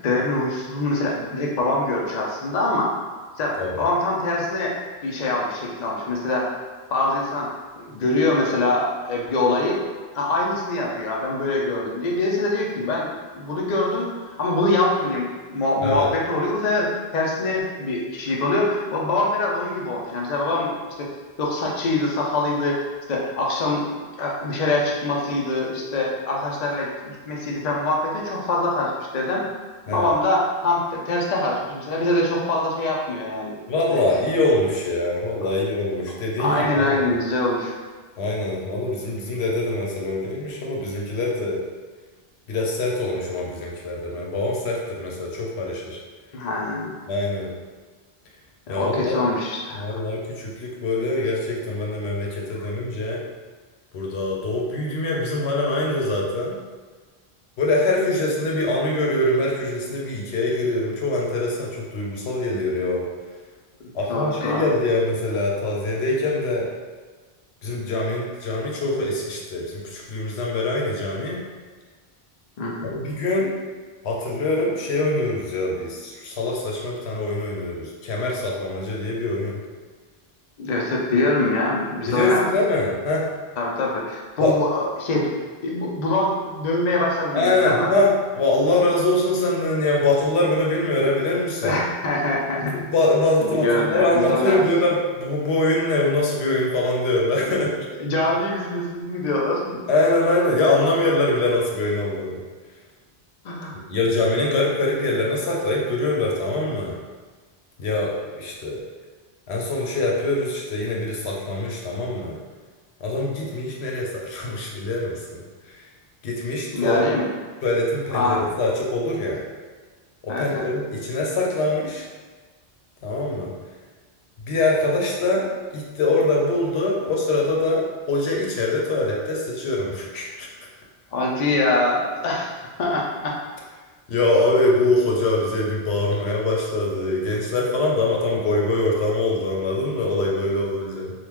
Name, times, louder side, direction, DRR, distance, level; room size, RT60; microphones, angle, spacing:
voice 1, 0.0-2.9 3.4-4.7 5.0-6.5 6.9-9.8 10.1-13.1 13.3-21.1 21.4-22.8 23.1-23.8 24.2-29.4 29.9-33.5 33.9-34.0 36.4-37.7 46.3-47.0 48.7-49.8 52.6-52.7 64.1-64.6 72.6-73.0 80.6-82.5 83.6-85.3 85.6-87.9 91.6-92.7 93.4-94.6 97.5-97.6 98.0-99.7 103.4-103.8 116.7-117.3 118.1-118.4 120.3-120.7 131.1-132.5 132.8-133.3, left 2 dB, 50° left, -2 dB, 0.6 m, -24 dB
voice 2, 33.7-36.9 38.2-41.6 42.5-46.0 47.1-47.5 48.7-49.2 49.7-53.2 53.9-56.6 57.6-63.1 63.9-66.7 67.6-71.4 72.8-73.5 74.0-79.6 82.1-83.3 84.4-84.5 87.3-91.8 92.6-97.7 99.9-102.4 103.9-106.9 107.8-108.8 109.5-112.4 113.0-115.2 115.7-115.8 116.2-117.0 117.6-119.4 120.2-122.1 123.0-123.5 124.4-125.4 125.7-130.5 134.1-141.1, left 2 dB, 85° left, -2 dB, 1.0 m, -23 dB
3.6 x 2.3 x 3.0 m, 1.4 s
omnidirectional pair, 1.1 m